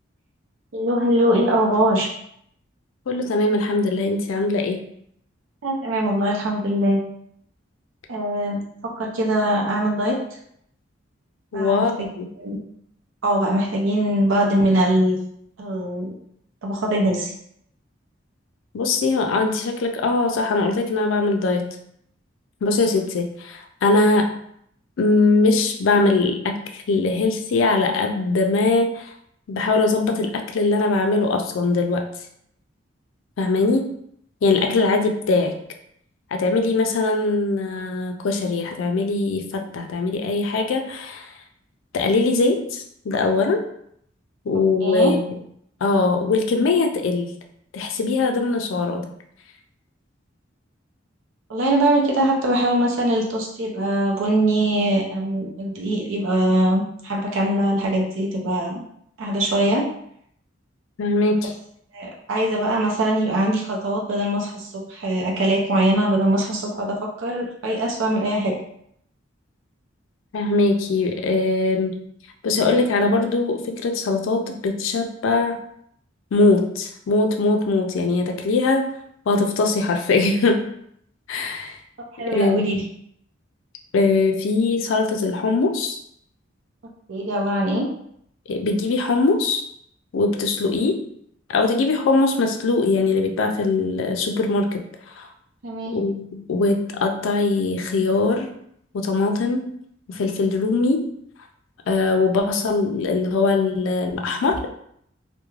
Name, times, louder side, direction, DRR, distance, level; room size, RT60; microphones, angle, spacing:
voice 1, 0.7-2.1 5.6-7.0 8.1-10.2 11.5-11.9 12.4-12.6 13.2-15.2 15.6-16.1 16.6-17.3 44.8-45.1 51.5-58.8 59.2-59.9 61.9-68.6 82.2-82.8 87.1-87.9 95.6-96.0, right 1 dB, 80° right, -1 dB, 0.5 m, -22 dB
voice 2, 3.1-4.8 11.5-12.3 18.7-21.8 22.6-24.3 25.0-29.1 29.5-32.1 33.4-34.0 34.4-35.6 36.3-41.3 41.9-43.7 44.5-45.4 45.8-47.3 47.7-49.1 61.0-61.5 70.3-72.0 72.4-75.6 76.3-78.9 79.3-80.7 81.3-81.8 82.3-82.9 83.9-86.0 88.5-89.6 90.1-91.0 91.5-94.8 95.2-95.3 95.9-98.5 98.9-99.7 100.1-101.1 101.9-104.7, left 3 dB, 80° left, 4 dB, 0.4 m, -21 dB
3.0 x 2.1 x 2.3 m, 0.70 s
head